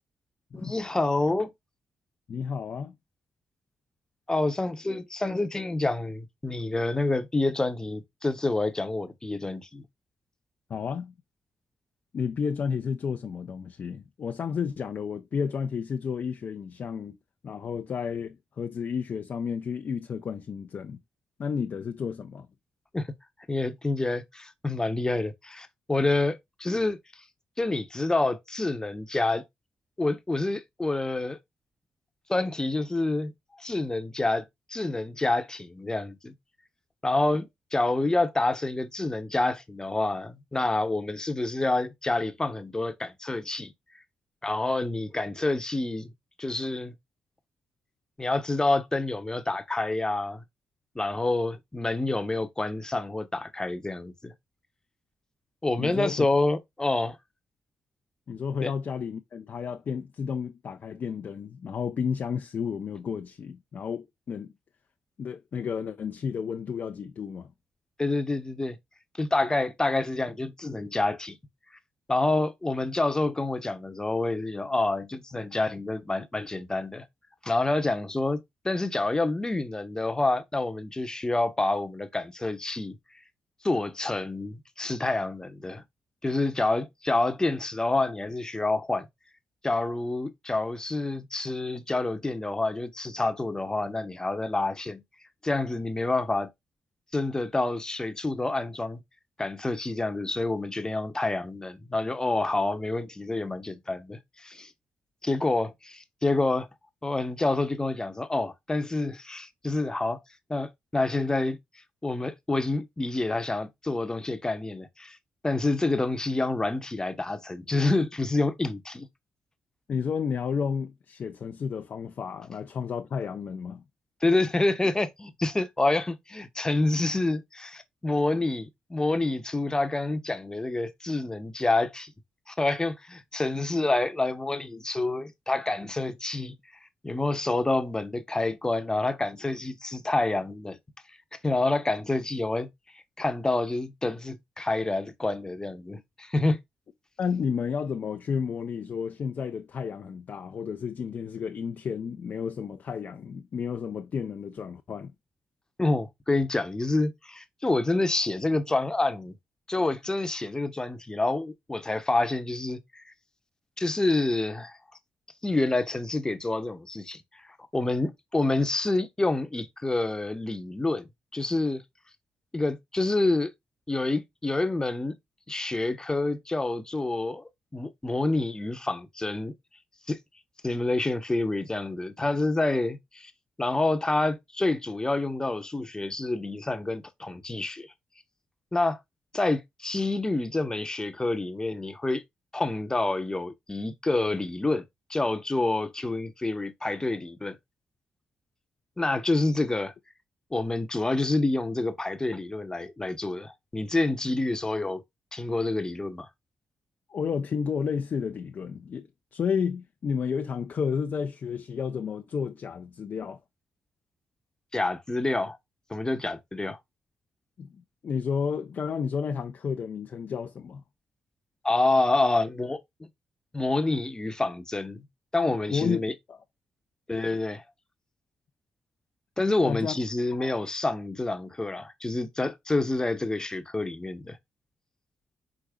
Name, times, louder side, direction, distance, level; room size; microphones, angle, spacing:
voice 1, 0.5-1.5 4.3-9.8 22.9-23.1 23.5-27.0 27.6-29.4 30.0-31.4 32.3-36.3 37.0-43.7 44.4-46.1 46.4-46.9 48.2-50.4 50.9-54.3 55.6-57.2 58.6-58.7 68.0-68.8 69.2-71.4 72.1-77.0 77.4-83.0 83.6-85.8 86.2-89.1 89.6-95.0 95.4-96.5 97.1-99.0 99.4-104.7 105.2-106.7 107.0-110.2 110.5-111.6 112.0-115.2 115.4-119.1 124.2-132.1 132.5-136.6 137.0-140.8 141.4-142.7 142.9-146.6 155.8-159.3 159.7-163.0 163.8-164.8 165.4-167.2 167.7-171.8 172.5-173.5 173.9-175.2 175.5-177.4 177.7-179.5 180.1-180.2 180.6-183.3 183.6-187.9 188.7-189.0 189.3-192.2 192.5-194.8 195.1-197.6 199.0-199.9 200.5-205.0 205.3-206.3 214.7-215.6 215.9-216.8 221.6-222.8 223.5-225.1 225.3-226.1 227.1-227.6 229.4-234.4, left 2 dB, 20° left, 0.9 m, -28 dB
voice 2, 2.3-2.9 10.7-11.1 12.1-17.2 17.4-21.0 21.4-22.5 55.8-56.3 58.3-64.5 65.2-67.5 119.9-123.8 147.2-155.1 207.1-213.4 217.6-220.8 225.7-226.0 226.3-226.4 229.6-230.0 230.4-230.5, left 6 dB, 60° left, 0.5 m, -32 dB
5.0 x 4.0 x 2.3 m
supercardioid pair, 55°, 4 cm